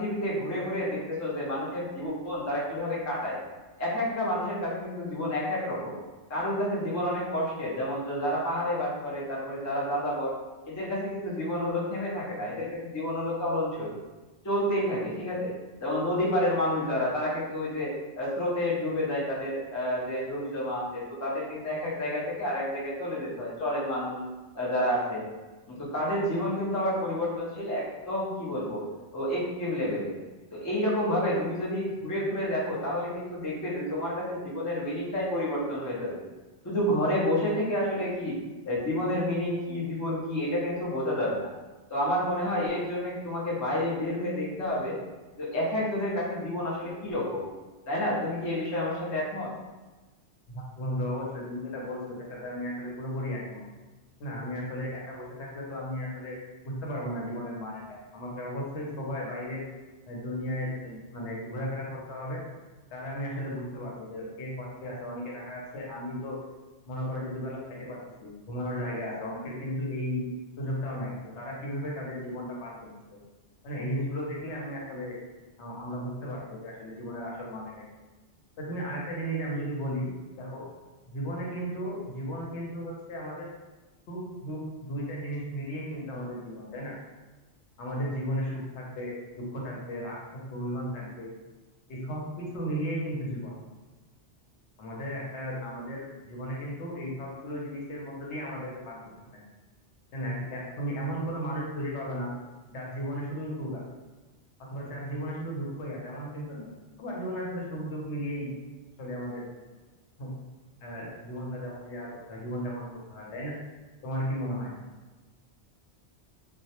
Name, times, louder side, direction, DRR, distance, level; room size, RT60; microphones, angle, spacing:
voice 1, 0.0-3.4 3.8-6.0 6.3-10.3 10.7-13.9 14.4-15.5 15.8-24.2 24.5-25.2 25.7-28.8 29.1-30.2 30.5-36.2 36.6-38.4 38.6-41.5 41.9-45.0 45.4-47.5 47.9-49.5, left 1 dB, 30° left, -6 dB, 0.3 m, -29 dB
voice 2, 50.5-53.6 54.2-56.4 56.6-59.7 60.1-62.4 62.9-66.4 66.9-70.2 70.6-72.8 73.6-75.2 75.6-77.7 78.6-80.7 81.1-83.5 84.1-86.9 87.8-91.3 91.9-93.5 94.8-99.0 100.1-102.3 102.7-103.8 104.6-106.7 107.0-108.5 109.0-109.5 110.2-110.3 110.8-113.6 114.0-114.7, equal, 85° left, -3 dB, 1.0 m, -35 dB
2.2 x 2.1 x 2.8 m, 1.2 s
omnidirectional pair, 1.1 m